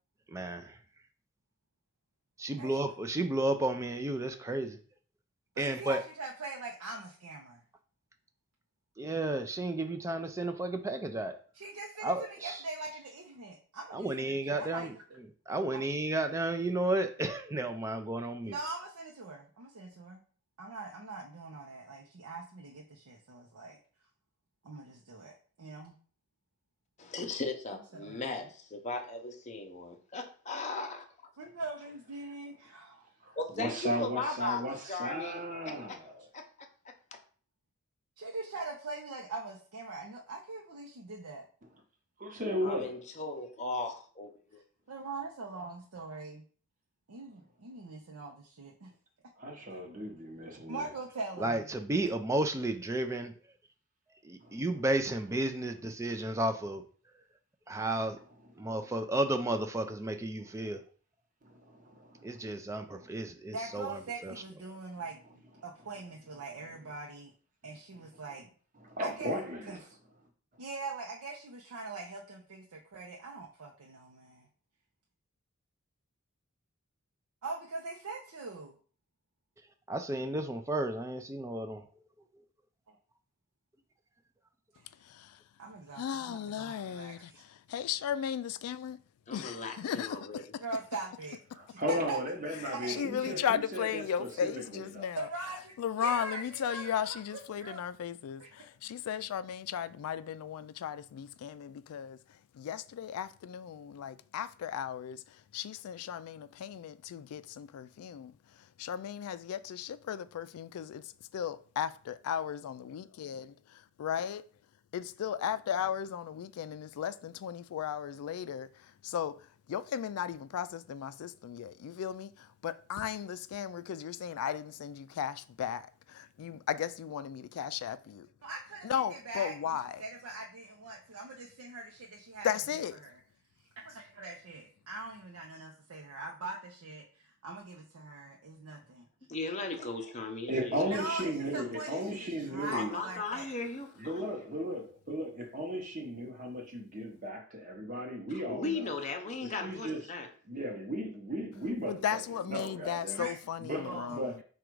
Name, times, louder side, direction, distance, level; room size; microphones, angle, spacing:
voice 1, 0.3-0.8 2.4-4.8 5.6-6.0 9.0-11.4 12.0-12.6 13.9-14.9 15.5-18.6 51.4-53.3 54.2-56.8 57.7-58.2 58.6-60.8 62.2-64.3 79.9-81.9, right 1 dB, 15° right, 0.3 m, -32 dB
voice 2, 5.5-7.6 11.5-15.2 15.7-15.8 18.4-20.2 20.6-23.8 24.6-25.9 27.7-28.3 31.4-33.1 38.2-41.5 44.9-46.4 47.1-48.9 49.7-49.8 50.7-51.6 63.5-67.3 67.6-68.5 69.0-69.3 69.7-69.8 70.6-74.5 77.4-78.7 82.9-83.0 84.7-84.8 85.6-87.1 90.6-91.4 91.7-92.2 92.7-93.4 95.2-97.8 98.4-98.5 128.4-132.5 133.0-133.1 133.8-139.1 140.9-143.5 152.8-153.4 153.7-154.3, right 3 dB, 85° right, 0.6 m, -42 dB
voice 3, 27.0-31.1 33.4-36.0 36.3-37.2 42.6-44.6 89.3-90.4 139.3-141.1 141.5-141.7 142.7-144.5 148.5-150.3, left 3 dB, 30° left, 0.6 m, -38 dB
voice 4, 33.2-36.3 42.2-43.0 49.4-50.9 54.4-54.6 61.4-62.5 68.8-69.7 91.5-95.1 140.5-142.9 144.0-148.9 149.4-150.0 150.5-152.2 152.5-153.2 153.6-154.3, equal, 35° right, 0.9 m, -36 dB
voice 5, 85.0-85.4 85.9-89.0 89.3-90.6 92.6-95.3 95.8-114.4 114.9-128.3 128.8-130.0 132.4-132.9 151.9-154.4, left 9 dB, 80° left, 0.3 m, -36 dB
4.9 x 2.3 x 4.5 m
head